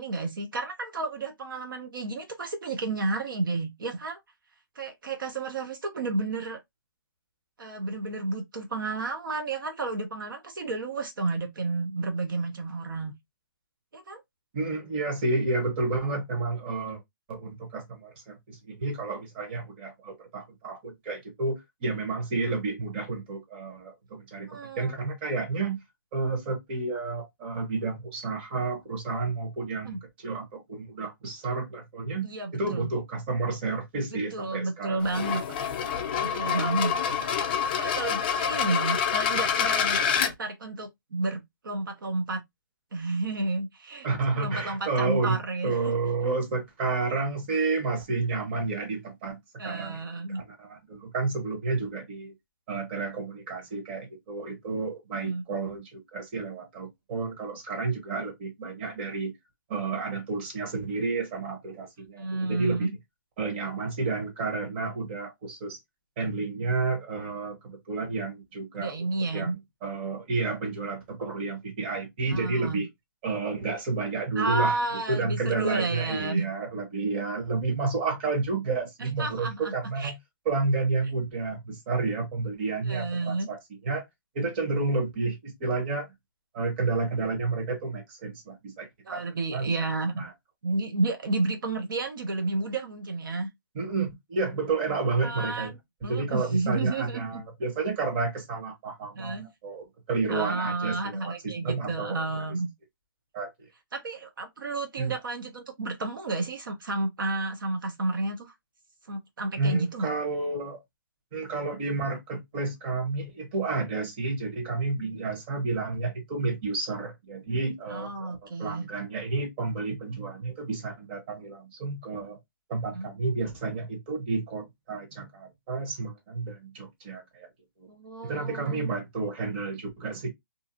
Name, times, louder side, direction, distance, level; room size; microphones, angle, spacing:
voice 1, 0.0-4.2 4.8-6.6 7.6-13.1 13.9-14.2 24.5-24.9 29.8-30.0 32.2-32.9 34.1-35.4 36.2-37.0 37.7-40.0 40.2-42.4 42.9-44.1 44.4-45.8 49.6-50.4 55.2-55.4 62.2-62.9 68.7-69.5 72.3-72.8 74.4-76.5 79.0-80.1 82.9-83.5 89.1-90.2 90.6-93.5 95.2-95.7 96.0-97.4 99.2-99.5 100.3-102.7 103.9-108.5 109.1-110.1 117.9-118.9 122.9-123.1 127.9-128.9, right 3 dB, 70° right, 0.7 m, -31 dB
voice 2, 14.5-17.0 17.3-25.8 26.1-32.3 32.5-35.4 36.1-36.2 44.0-52.3 52.7-59.3 59.7-62.9 63.4-65.8 66.2-69.0 69.3-72.9 73.2-74.8 75.1-80.1 80.4-84.0 84.3-86.1 86.5-89.2 89.5-89.7 90.2-90.3 93.7-95.7 96.0-102.4 103.3-103.5 105.0-105.1 109.6-110.8 111.3-122.4 122.7-127.5 127.8-127.9 128.2-130.3, right 3 dB, 30° right, 1.0 m, -31 dB
sound 1, 35.0-40.3, left 7 dB, 30° left, 0.4 m, -27 dB
2.7 x 2.5 x 2.5 m
hypercardioid pair, 155°, 11 cm